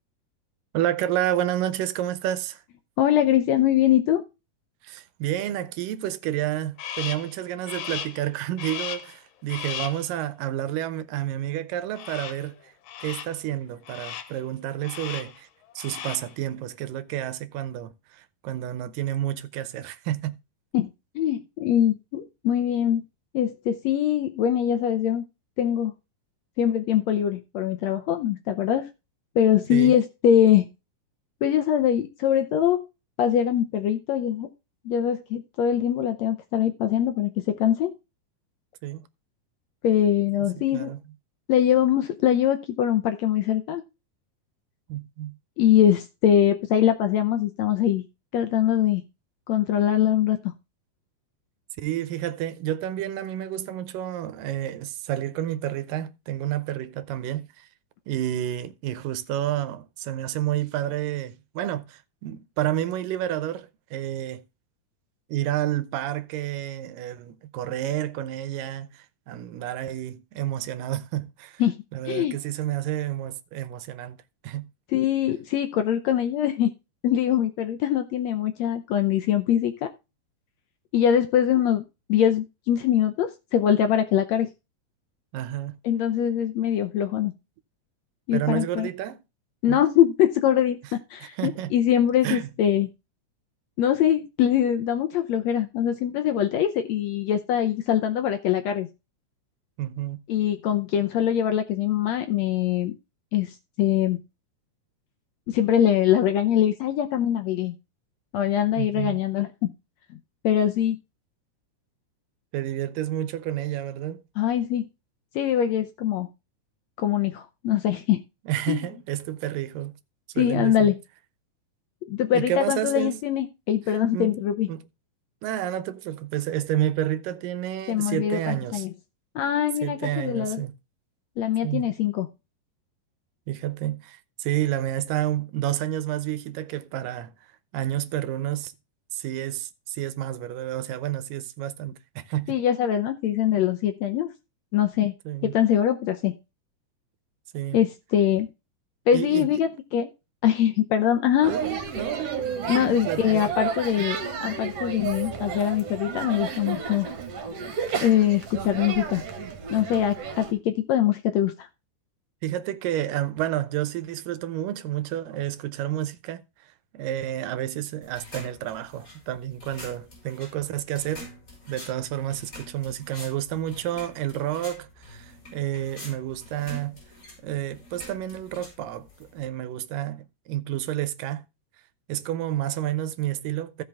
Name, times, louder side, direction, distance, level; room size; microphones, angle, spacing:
voice 1, 0.7-2.6 4.8-12.7 13.0-15.5 15.8-20.4 29.7-30.0 38.8-39.1 40.4-41.0 44.9-45.4 51.8-57.7 58.1-64.4 65.3-71.6 71.9-74.2 74.4-74.7 85.3-85.7 88.3-89.2 89.7-89.8 91.2-91.7 92.2-92.5 99.8-100.2 108.8-109.2 112.5-114.2 118.5-119.9 120.4-120.9 122.3-123.2 124.1-124.4 124.7-124.8 125.4-128.9 129.8-130.8 131.6-131.9 133.5-137.3 137.7-138.7 139.1-142.6 145.3-145.5 147.5-147.8 149.1-149.6 151.5-153.5 162.4-166.4 166.9-171.3 171.7-177.0 177.4-181.4 182.1-183.8, right 12 dB, 90° right, 2.4 m, -30 dB
voice 2, 3.0-4.2 20.7-20.9 21.1-23.0 23.3-25.2 25.6-25.9 26.6-28.9 29.3-30.7 31.4-32.8 33.2-34.5 34.8-37.9 39.8-40.9 41.5-43.8 45.6-48.1 48.3-49.0 49.5-50.5 71.6-72.4 74.9-76.7 77.0-79.9 80.9-84.5 85.8-87.3 88.3-88.9 89.6-92.9 93.8-98.9 100.3-102.9 103.3-104.2 105.5-107.7 108.3-109.7 110.4-111.0 114.4-114.8 115.3-116.3 117.0-118.2 118.7-118.8 120.4-121.0 122.1-124.7 127.9-128.9 129.3-130.6 131.4-132.3 142.5-144.3 144.7-145.1 145.4-146.4 147.7-148.5 149.1-150.1 150.4-151.5 152.7-157.1 158.0-159.2 159.7-161.7, left 10 dB, 70° left, 1.7 m, -23 dB
Crow, 6.8-7.3 7.7-8.2 8.6-9.2 9.5-10.1 12.0-12.5 12.9-13.4 13.9-14.4 14.8-15.4 15.7-16.3, left 9 dB, 85° left, 2.7 m, -36 dB
sound 1, 151.4-160.5, right 6 dB, 55° right, 2.3 m, -32 dB
sound 2, 168.0-179.5, left 1 dB, 25° left, 5.7 m, -46 dB
15.5 x 5.5 x 3.4 m
omnidirectional pair, 3.8 m